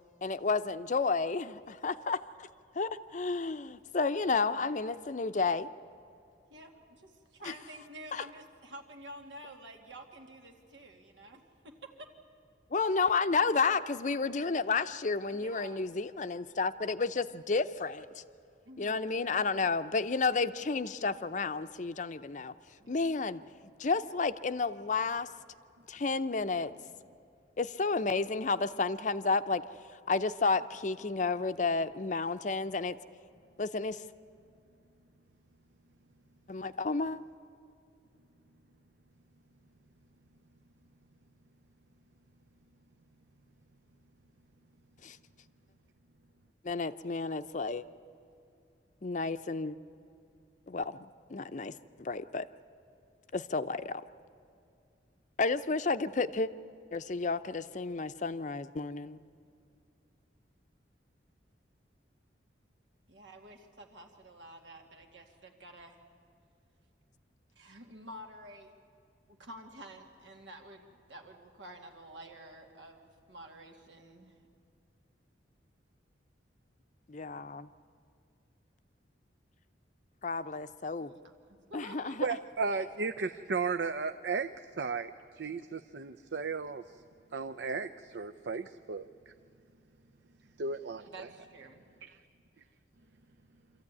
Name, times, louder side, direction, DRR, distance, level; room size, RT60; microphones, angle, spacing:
voice 1, 0.2-2.5 2.7-5.7 7.5-7.6 8.1-8.2 12.7-18.2 18.8-22.5 22.9-23.4 23.8-25.3 25.9-26.7 27.6-29.6 30.1-33.0 33.6-34.0 36.5-37.2 45.0-45.2 46.6-47.8 49.0-49.8 50.7-51.7 52.0-52.5 53.3-54.0 55.4-56.5 56.9-59.2 77.1-77.7 80.2-81.1 81.7-82.3, left 4 dB, 40° left, 12 dB, 0.6 m, -31 dB
voice 2, 7.0-12.1 13.0-13.1 15.3-15.9 18.6-19.1 63.1-66.0 67.6-68.7 69.3-74.4 81.0-82.2 91.1-91.9, right 1 dB, 85° right, 3 dB, 2.4 m, -50 dB
voice 3, 82.2-87.0 87.3-89.3 90.6-91.3 92.0-92.2, right 4 dB, 70° right, 8 dB, 0.6 m, -35 dB
26.0 x 14.0 x 9.7 m, 2.5 s
head